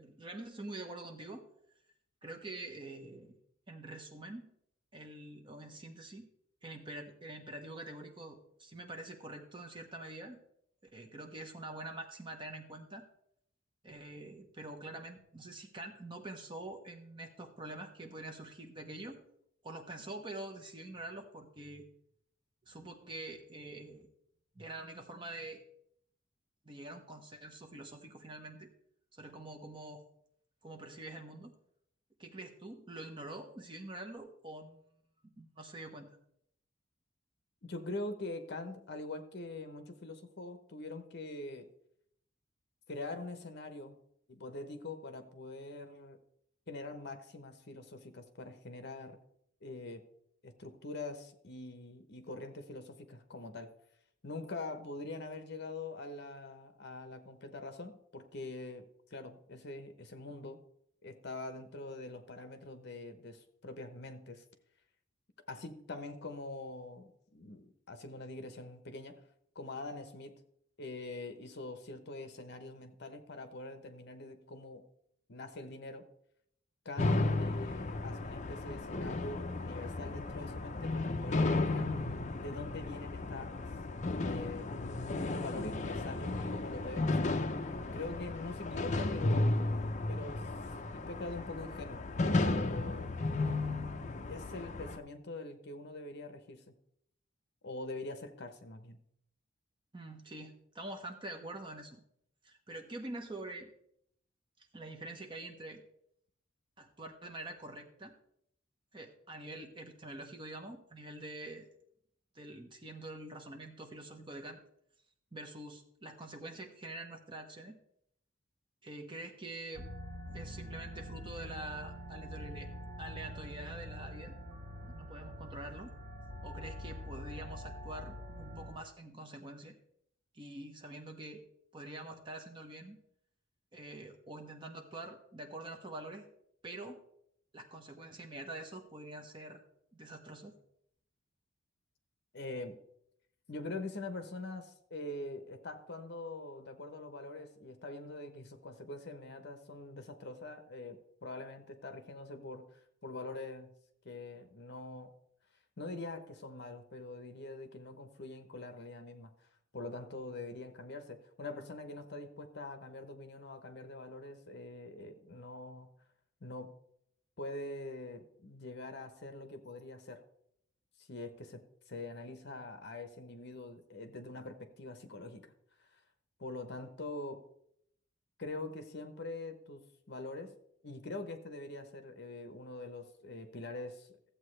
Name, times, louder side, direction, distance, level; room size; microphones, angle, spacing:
voice 1, 0.0-1.5 2.2-3.3 3.7-4.5 4.9-6.3 6.6-10.4 10.8-13.0 13.8-19.2 19.6-21.8 22.7-24.1 24.5-25.6 26.6-28.7 29.1-30.1 30.6-31.5 32.2-34.8 35.4-36.1 99.9-102.0 102.4-103.7 104.6-105.8 106.8-108.1 108.9-111.7 112.3-114.6 115.3-117.8 118.8-119.9 120.3-122.7 123.0-124.3 124.8-125.9 126.4-129.7 130.3-131.4 131.7-133.0 133.7-136.2 136.6-137.0 137.5-139.6 139.9-140.5, right 2 dB, 25° right, 1.0 m, -46 dB
voice 2, 37.6-41.7 42.9-44.0 44.3-46.2 46.7-49.2 49.6-50.1 50.4-53.7 54.2-60.6 61.0-64.4 65.5-69.2 69.5-70.4 70.8-74.9 75.3-76.1 76.8-82.0 82.4-83.5 84.2-89.6 90.1-90.5 90.9-93.1 94.2-96.6 97.6-99.0 142.3-142.8 143.5-153.7 154.0-155.1 155.8-159.3 159.7-165.9 166.4-166.7 167.4-170.2 171.1-175.5 176.4-177.4 178.4-180.5 180.8-184.1, left 2 dB, 55° left, 0.9 m, -44 dB
sound 1, 77.0-95.0, left 2 dB, 40° left, 0.6 m, -34 dB
The Ghoulsomes, 119.7-128.7, left 1 dB, 65° right, 3.4 m, -45 dB
14.0 x 7.9 x 3.2 m
head